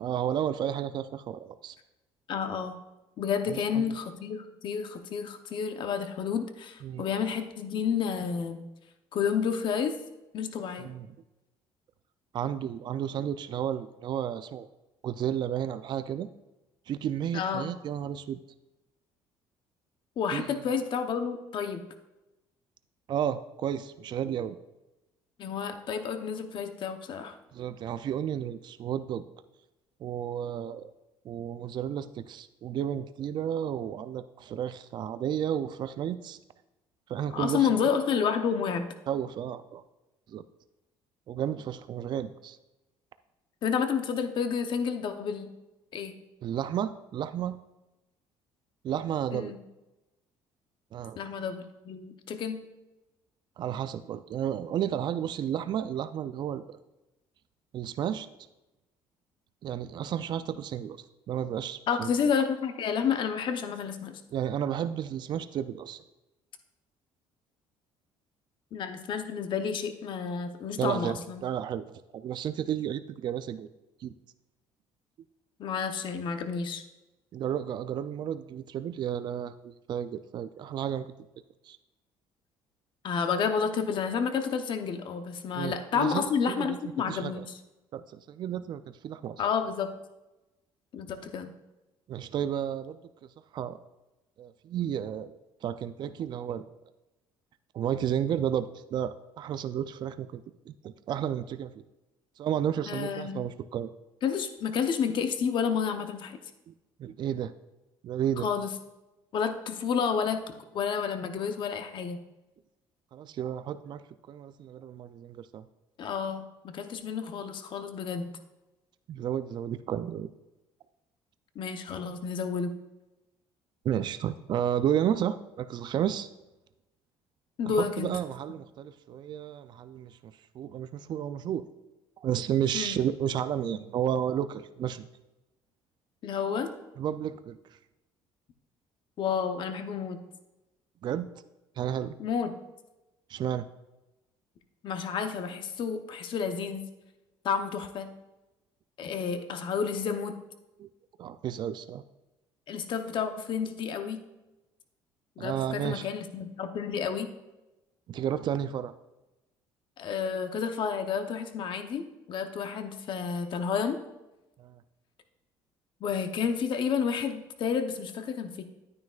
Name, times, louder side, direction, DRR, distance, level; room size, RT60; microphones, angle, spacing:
voice 1, 0.0-1.8 3.5-3.9 6.8-7.0 10.8-11.1 12.3-14.7 15.0-16.3 16.9-18.4 20.3-20.6 23.1-24.6 27.5-29.2 30.0-30.9 31.2-36.4 37.1-37.7 39.1-39.8 40.3-40.4 41.3-42.6 46.4-47.6 48.8-49.5 50.9-51.2 53.6-56.8 57.7-58.3 59.6-61.0 61.3-62.1 64.3-66.0 70.8-71.9 72.1-73.7 74.0-74.1 77.3-81.1 81.6-81.8 85.5-86.8 87.1-87.4 87.9-89.4 92.1-93.0 93.5-93.8 94.4-96.6 97.7-101.7 102.4-103.9 106.7-106.8 107.0-107.5 108.0-108.5 113.1-114.0 114.3-115.7 119.1-120.3 123.8-126.3 127.7-131.7 132.2-135.0 137.0-137.6 141.0-141.3 141.8-142.1 143.3-143.7 150.8-150.9 151.2-152.0 155.4-156.1 158.1-158.9 164.6-164.8, right 9 dB, 50° right, 12 dB, 0.4 m, -32 dB
voice 2, 2.3-2.7 3.2-8.6 9.1-10.0 10.3-10.9 17.3-17.7 20.2-21.8 25.4-27.3 37.3-38.9 43.6-45.5 45.9-46.2 49.3-49.6 51.2-52.6 61.9-64.2 68.7-71.4 75.6-76.8 83.0-87.6 89.4-89.9 90.9-91.5 102.9-103.4 104.2-106.4 108.4-108.7 109.3-112.2 116.0-118.3 121.5-122.7 127.6-128.1 132.7-133.0 136.2-136.7 139.2-140.2 142.2-142.5 144.8-146.8 147.4-148.1 149.0-150.3 152.7-154.2 155.4-157.3 160.0-164.0 166.0-168.6, left 6 dB, 55° left, 7 dB, 0.9 m, -30 dB
9.6 x 9.4 x 2.4 m, 1.0 s
cardioid pair, 95°, 10 cm